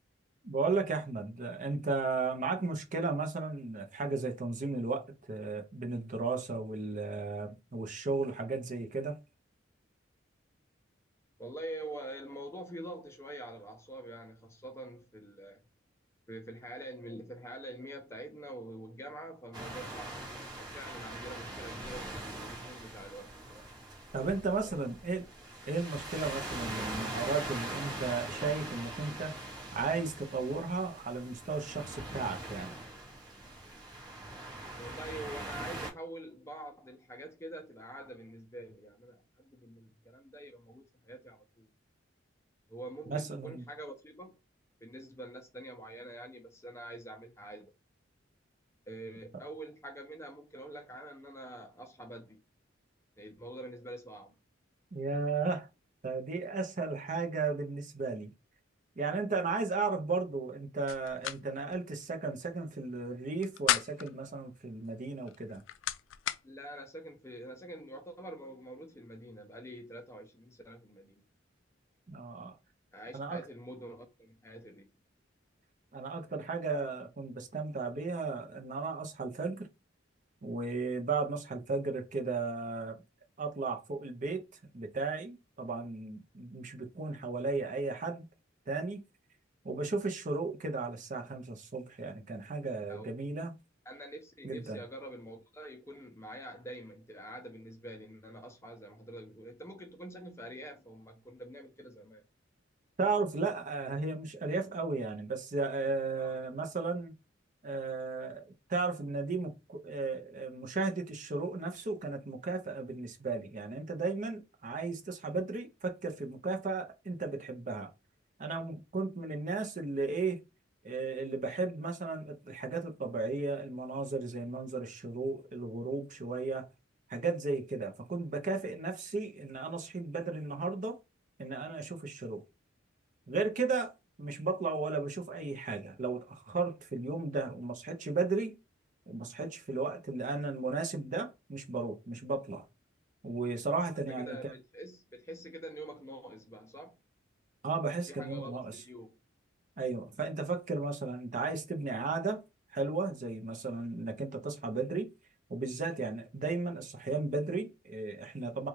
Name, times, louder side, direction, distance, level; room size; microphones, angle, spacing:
voice 1, 0.4-9.2 24.1-25.3 25.7-29.4 29.7-32.8 43.1-43.6 54.9-55.7 56.0-58.3 59.0-65.6 72.1-72.6 73.1-73.4 75.9-79.7 80.4-83.0 83.4-84.4 84.7-88.3 88.7-89.0 89.6-93.5 94.4-94.8 103.0-107.1 107.6-117.9 118.4-120.4 120.8-126.7 127.1-131.0 131.4-132.4 133.3-133.9 134.2-138.6 139.1-142.6 143.2-144.5 147.6-148.7 149.8-152.4 152.7-155.1 155.5-158.7, right 3 dB, 40° right, 0.6 m, -35 dB
voice 2, 11.4-15.6 16.3-20.2 20.6-23.3 24.6-24.9 34.8-41.7 42.7-44.4 44.8-47.7 48.9-52.4 53.2-54.3 66.4-71.2 72.9-74.9 92.9-93.4 93.9-102.2 106.2-106.3 144.1-147.0 148.1-149.1, right 1 dB, 15° left, 0.6 m, -46 dB
mar llafranc mid perspective, 19.5-35.9, right 1 dB, 20° right, 0.9 m, -42 dB
sound 1, 60.9-61.4 61.7-61.8 63.3-64.1 65.3-66.4, left 12 dB, 70° left, 0.3 m, -33 dB
3.6 x 2.3 x 3.1 m
head